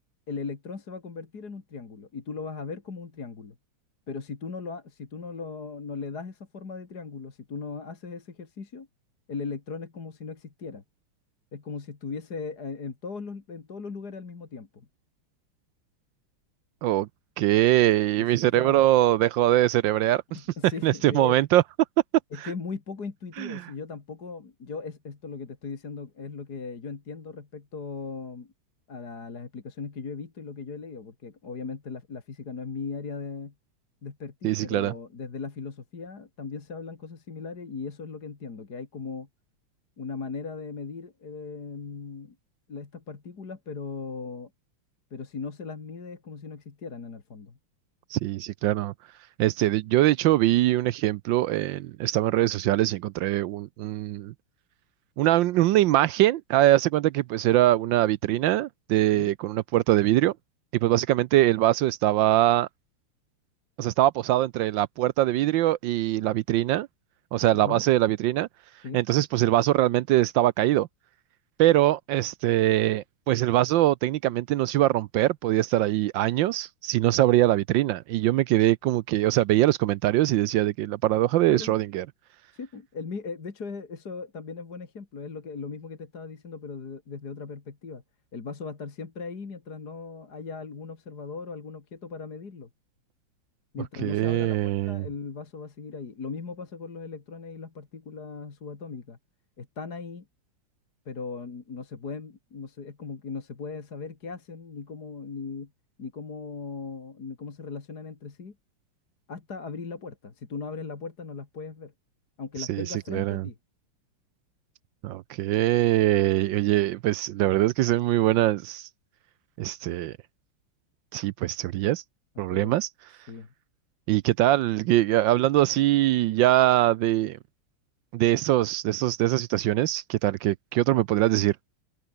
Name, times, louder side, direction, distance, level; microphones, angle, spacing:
voice 1, 0.3-3.6 4.1-8.9 9.3-10.8 11.5-14.9 18.2-18.8 20.3-21.4 22.3-28.5 28.9-33.5 34.0-39.3 40.0-42.4 42.7-44.5 45.1-47.6 59.1-59.3 67.6-67.8 68.8-69.0 81.5-81.8 82.5-88.0 88.3-92.7 93.7-99.2 99.6-100.3 101.1-105.7 106.0-108.6 109.3-111.9 112.4-113.6 122.5-122.8 123.3-123.5, left 4 dB, 45° left, 3.0 m, -38 dB
voice 2, 17.4-20.4 20.8-21.6 22.4-22.5 23.4-23.7 34.4-34.9 48.1-48.9 49.4-54.3 55.2-60.3 60.7-62.7 63.8-66.9 67.3-68.5 68.9-70.9 71.6-82.0 94.0-95.0 112.6-113.5 115.0-118.9 119.6-120.1 121.1-122.0 122.4-122.9 124.1-127.4 128.1-131.6, right 14 dB, 75° right, 1.1 m, -23 dB
omnidirectional pair, 2.4 m